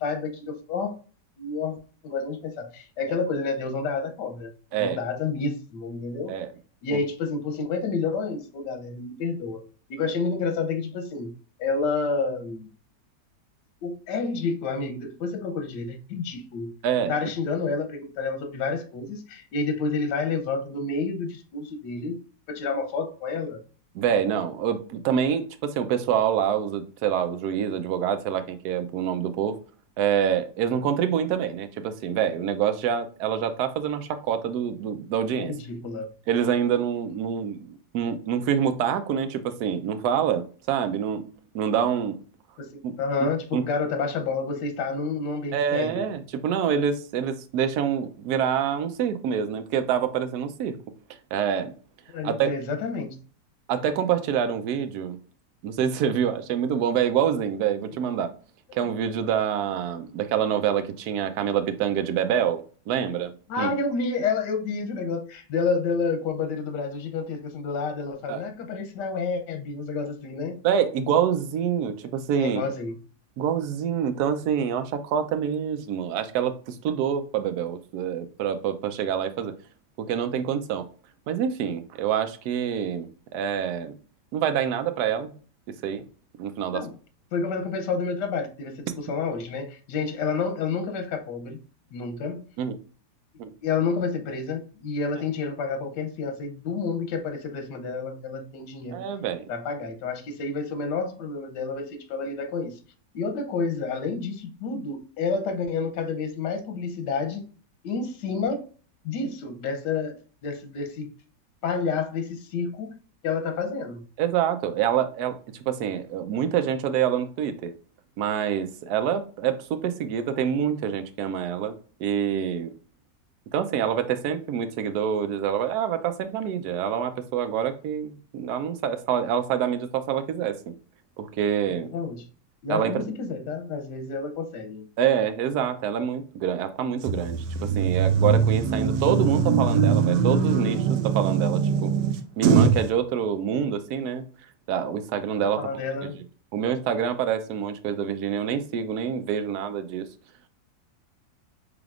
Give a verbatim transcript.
saiba que eu sou, e eu não gosto nem de pensar. É aquela coisa, né? Deus não dá asa à cobra. É. Não dá asa mesmo, entendeu? É. E aí, tipo assim, por cinquenta milhões, pô, galera, me perdoa. E o que eu achei muito engraçado é que, tipo assim, ela... É ridículo, amigo. Depois você procura direito, é ridículo. É. O cara xingando ela, perguntando ela sobre várias coisas, e aí depois ele vai e levanta do meio do discurso dele pra tirar uma foto com ela. Véi, não. Eu, também, tipo assim, o pessoal lá, os, sei lá, os juízes, advogados, sei lá quem que é o nome do povo, é, eles não contribuem também, né? Tipo assim, velho, o negócio já... Ela já tá fazendo uma chacota do, do, da audiência. Ridículo, né? Eles ainda não, não, não, não firmam o taco, né? Tipo assim, não fala, sabe? Não, não dá um... Assim, uhum, tipo, um, garoto, abaixa a bola, você está num, num ambiente É, sério. Tipo, não, eles, eles deixam virar um circo mesmo, né? Porque tava parecendo um circo. É, é, até, exatamente. Até compartilharam um vídeo, não sei se você viu, achei muito bom, velho, igualzinho, velho, vou te mandar. Que é um vídeo da, daquela novela que tinha a Camila Pitanga de Bebel, lembra? Ah, hum. eu vi, ela, eu vi esse negócio dela, dela com a bandeira do Brasil gigantesca assim do lado, ela fala, ah, porque aparece na web, uns negócios assim, né? É, igualzinho, tipo assim... É, igualzinho. Igualzinho, então assim, é uma chacota mesmo. Acho que ela estudou com a Bebel pra, pra, pra chegar lá e fazer, porque não tem condição. Mas enfim, eu acho que é, não vai dar em nada pra ela, isso aí, no final das contas. Foi o que eu falei com o pessoal do meu trabalho, que teve essa discussão lá hoje, né? Gente, ela, não, ela nunca vai ficar pobre, nunca. Uhum. E ela nunca vai ser presa, e ela tem dinheiro pra pagar qualquer fiança, e do mundo que aparecer pra cima dela, ela, ela tem dinheiro é, pra pagar. Então acho que isso aí vai ser o menor dos problemas dela, vai ser tipo ela lidar com isso. E outra coisa, além disso tudo, ela tá ganhando cada vez mais publicidade em cima disso, dessa, dessa, desse palhaço, desse circo que ela tá fazendo. Exato. Ela, ela, tipo assim, muita gente odeia ela no Twitter, mas ela é super seguida, tem muita gente que ama ela, e... Então, assim, ela vai ter sempre muitos seguidores, ela vai, ela vai estar sempre na mídia. Ela é uma pessoa agora que ela não sai, ela sai da mídia só se ela quisesse, porque... Onde? Ela não, se quiser, tá? Às vezes ela consegue. É, exato, ela é muito grande, ela tá muito grande. Tipo assim, agora com isso saindo, todo mundo tá falando dela, velho. Todos os nichos tá falando dela, tipo, minha irmã que é de outro mundo, assim, né? O Instagram dela tá dela. O meu Instagram aparece um monte de coisa da Virgínia, eu nem sigo, nem vejo nada disso.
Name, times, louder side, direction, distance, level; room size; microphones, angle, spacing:
voice 1, 0.0-0.9 1.4-1.8 2.0-6.3 6.8-9.6 9.9-11.3 11.6-12.7 13.8-16.7 17.1-22.2 22.5-23.6 35.3-36.1 42.6-42.7 43.0-46.1 52.1-53.2 63.5-70.5 72.4-72.9 86.7-86.9 87.3-91.6 91.9-92.5 93.6-99.0 99.5-102.8 103.1-107.4 107.8-108.7 109.0-110.2 110.4-111.1 111.6-113.0 113.2-114.0 131.9-132.2 132.6-134.9 145.6-146.2, left 4 dB, 90° left, 1.4 m, -29 dB
voice 2, 16.8-17.3 24.0-29.6 30.0-35.5 36.3-41.3 41.5-42.2 42.8-42.9 43.2-43.6 45.5-50.8 51.3-51.7 52.2-52.5 53.7-55.2 55.6-58.3 58.7-63.3 63.6-63.7 68.3-68.4 70.6-72.6 73.4-79.5 80.0-80.9 81.3-83.9 84.3-85.3 85.8-86.1 86.4-86.9 92.6-92.7 93.4-93.5 98.9-99.5 114.2-115.4 115.7-117.7 118.2-122.7 123.5-130.7 131.2-131.9 132.7-133.0 135.0-141.9 142.4-144.3 144.7-145.6 146.5-150.1, right 8 dB, 70° right, 1.1 m, -26 dB
sound 1, 137.0-142.9, right 6 dB, 90° right, 1.2 m, -22 dB
4.9 x 3.4 x 2.4 m
omnidirectional pair, 1.8 m